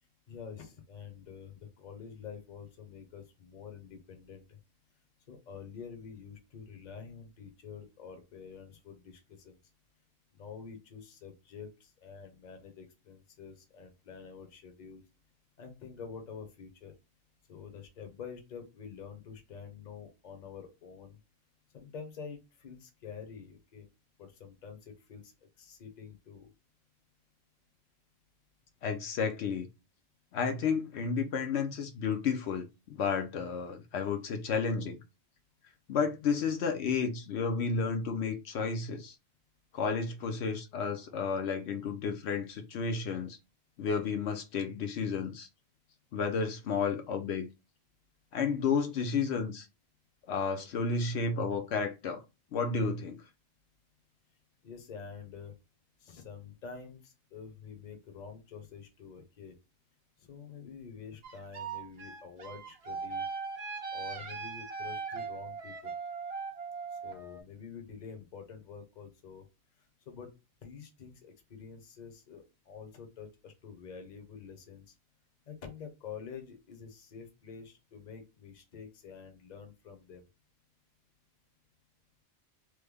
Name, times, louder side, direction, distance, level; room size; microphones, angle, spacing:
voice 1, 0.0-4.6 5.3-9.6 10.3-15.0 15.6-16.9 17.5-21.2 21.7-23.9 24.2-25.3 25.6-26.5 54.6-55.5 56.0-59.6 60.2-63.3 63.9-65.9 67.0-69.5 69.8-70.3 70.6-74.9 75.5-80.2, left 6 dB, 45° left, 0.8 m, -47 dB
voice 2, 28.8-29.7 30.3-35.0 35.9-39.2 39.7-43.4 43.8-45.5 46.1-47.5 48.3-49.7 50.3-52.2 52.5-53.2, left 5 dB, 80° left, 0.9 m, -32 dB
sound 1, 61.2-67.4, right 5 dB, 45° right, 0.6 m, -39 dB
3.2 x 2.1 x 3.4 m
omnidirectional pair, 1.1 m